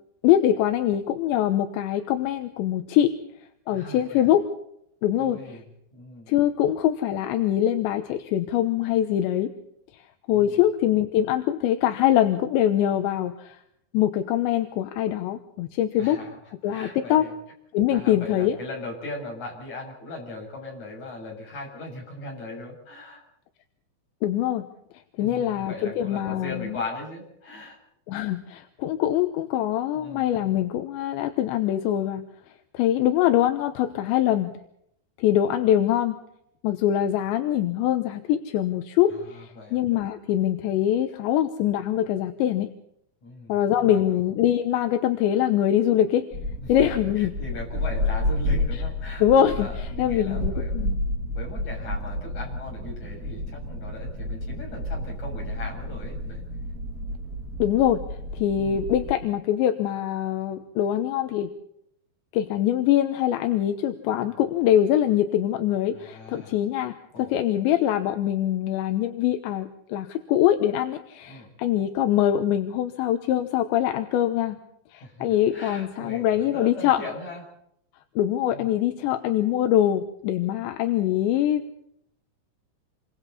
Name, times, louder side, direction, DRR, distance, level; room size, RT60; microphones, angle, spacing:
voice 1, 0.2-3.1 3.7-4.5 5.0-5.4 6.3-9.5 9.9-10.0 10.3-13.6 13.9-16.2 16.6-17.3 17.7-18.6 24.2-24.6 25.2-26.7 28.1-32.2 32.7-34.5 35.2-36.2 36.6-42.7 43.5-46.3 46.7-47.3 49.2-51.0 57.6-58.0 58.3-61.5 62.3-74.6 74.9-77.0 78.2-81.6, left 11 dB, 80° left, 7 dB, 3.3 m, -23 dB
voice 2, 3.7-4.3 5.2-5.6 5.9-6.3 10.3-10.6 16.0-16.4 16.7-17.3 17.9-23.2 25.2-27.8 29.9-30.6 39.1-39.8 43.2-44.2 46.6-46.9 47.1-50.8 51.3-56.4 58.6-58.8 64.1-64.4 65.9-66.6 67.1-67.4 71.3-71.5 75.0-77.4 78.5-78.8, left 2 dB, 40° left, 0 dB, 8.4 m, -39 dB
sound 1, 46.3-59.1, left 1 dB, 75° right, 0.8 m, -30 dB
28.0 x 25.0 x 4.2 m, 0.73 s
omnidirectional pair, 5.1 m